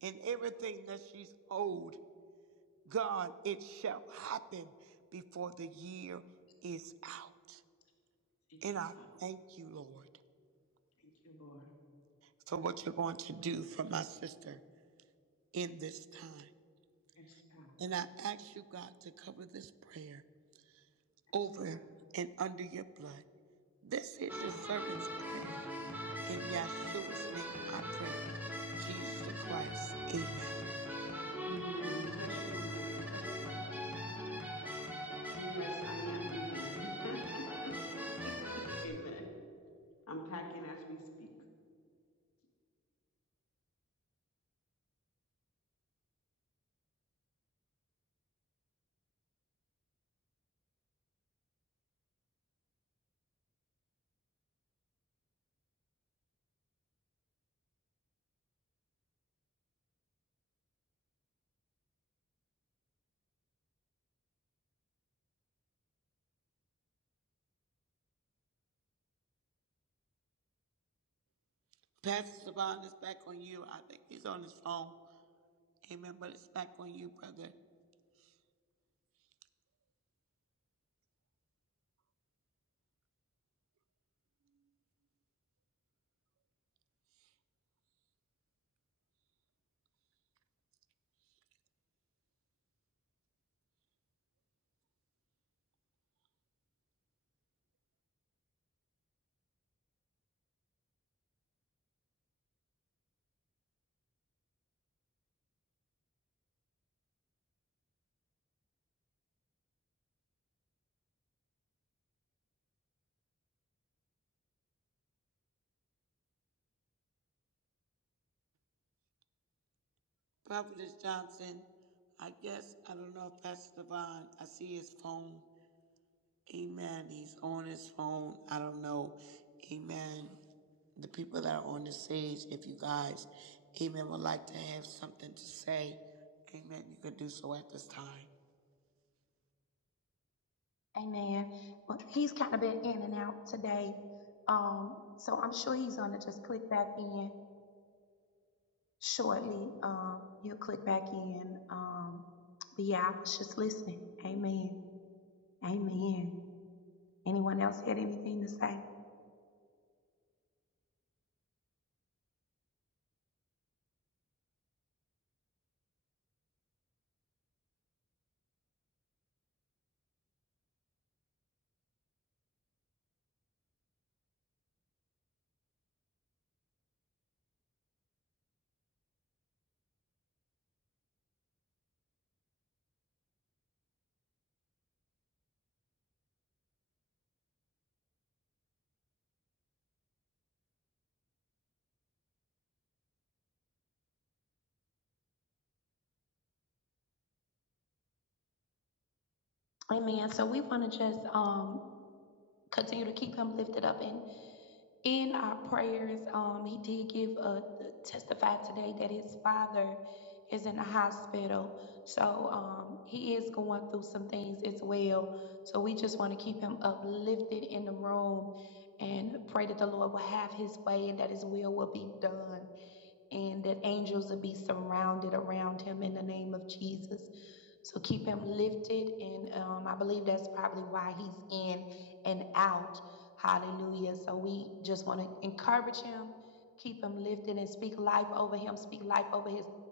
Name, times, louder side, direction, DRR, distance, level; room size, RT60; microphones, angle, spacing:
voice 1, 0.0-2.0 2.9-4.7 5.1-6.2 6.6-7.6 8.6-10.0 12.5-14.6 15.5-16.5 17.8-20.2 21.3-21.8 22.1-23.2 23.8-25.6 26.2-28.2 28.8-30.5 72.0-74.9 75.9-77.5 120.5-121.6 122.2-125.4 126.5-130.4 131.0-136.0 136.5-138.3, right 6 dB, 65° right, 17 dB, 0.4 m, -41 dB
voice 2, 11.0-11.7 17.2-17.7 21.7-21.8 28.8-29.0 29.3-29.4 31.4-33.9 35.3-39.3 40.1-41.3, equal, 85° left, 3 dB, 1.7 m, -45 dB
sound 1, 24.3-38.9, equal, 10° right, 1.0 m, -41 dB
voice 3, 140.9-143.9 144.5-145.0 145.2-146.2 146.5-147.3 149.0-152.2 152.8-154.7 155.6-156.3 157.3-158.8 199.9-201.8 202.7-204.4 205.0-210.0 210.5-211.7 212.1-215.3 215.7-218.5 219.0-222.7 223.3-232.9 233.4-236.3 236.8-239.7, left 5 dB, 55° left, 13 dB, 0.5 m, -35 dB
15.0 x 7.1 x 5.1 m, 2.2 s
head